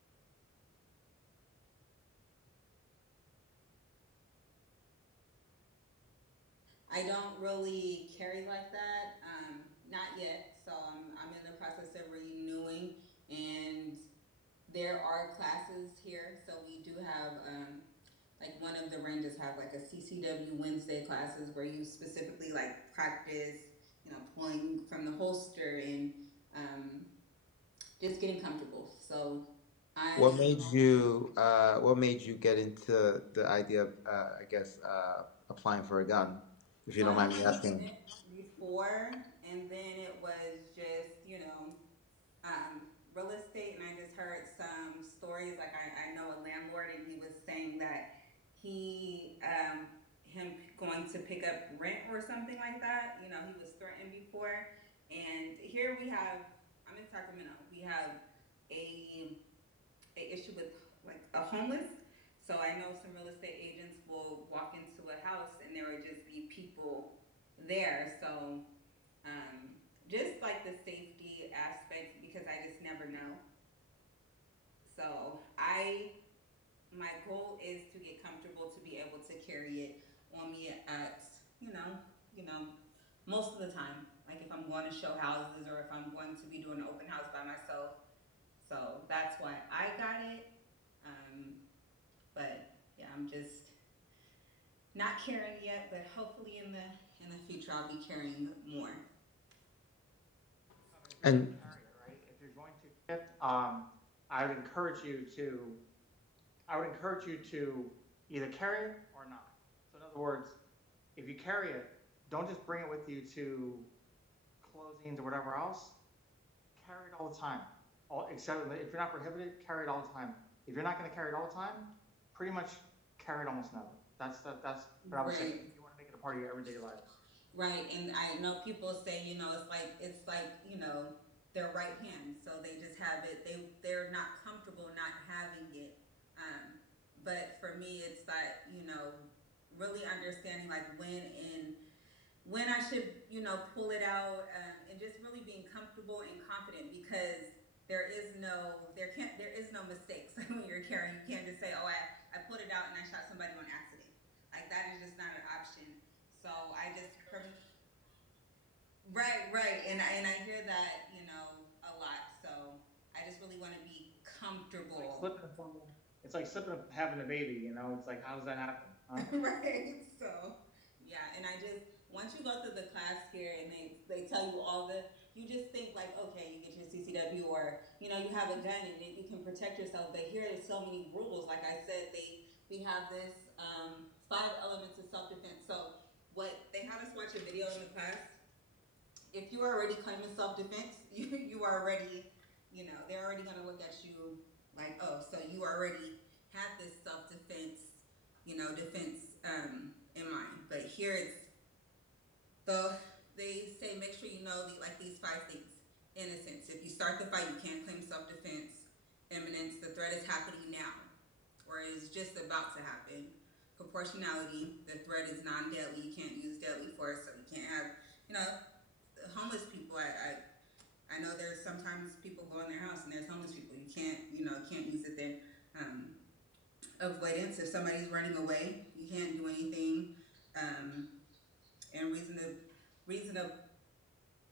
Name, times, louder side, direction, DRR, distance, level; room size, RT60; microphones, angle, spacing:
voice 1, 6.9-10.4 10.6-12.9 13.3-14.0 14.7-17.8 18.4-23.6 24.0-26.1 26.5-27.1 28.0-29.4 30.0-30.4 37.0-37.9 38.2-41.7 42.4-48.3 48.6-49.9 50.2-54.6 55.1-56.5 56.9-58.2 58.7-59.3 60.2-61.8 62.1-67.0 67.6-68.6 69.2-69.8 70.0-73.4 75.0-76.1 76.9-79.9 80.3-81.1 81.6-82.0 82.3-82.7 83.3-87.9 88.7-90.4 91.0-91.6 92.4-92.6 93.0-93.7 94.9-99.0 125.0-125.6 127.1-131.1 131.5-135.9 136.3-136.8 137.1-139.3 139.7-141.7 142.4-147.5 147.9-152.0 152.3-154.1 154.5-155.9 156.4-157.1 159.0-162.8 163.1-165.2 169.2-171.8 172.1-177.7 178.0-182.3 182.7-183.3 183.6-184.0 184.3-185.9 186.3-188.2 189.3-192.2 192.7-194.4 194.7-196.1 196.5-197.7 198.5-199.1 199.4-199.9 200.1-201.3 202.7-205.6 206.1-208.6 209.3-211.1 211.7-213.3 213.8-218.6 219.2-220.4 221.1-226.1 226.8-231.1 231.9-233.5, right 2 dB, 50° right, 2 dB, 1.3 m, -42 dB
voice 2, 30.2-35.2 35.6-36.4 36.9-37.9 101.2-101.5, left 7 dB, 85° left, 13 dB, 0.4 m, -30 dB
voice 3, 101.0-102.8 103.1-103.8 104.3-105.8 106.7-107.9 108.3-109.5 109.9-110.5 111.2-111.9 112.3-113.8 114.7-115.9 116.8-117.7 118.1-120.3 120.7-121.8 122.3-122.8 123.2-124.9 125.1-125.3 126.1-127.0 165.0-165.9 166.2-169.3, equal, ahead, 3 dB, 0.7 m, -42 dB
12.0 x 4.7 x 2.7 m, 0.67 s
head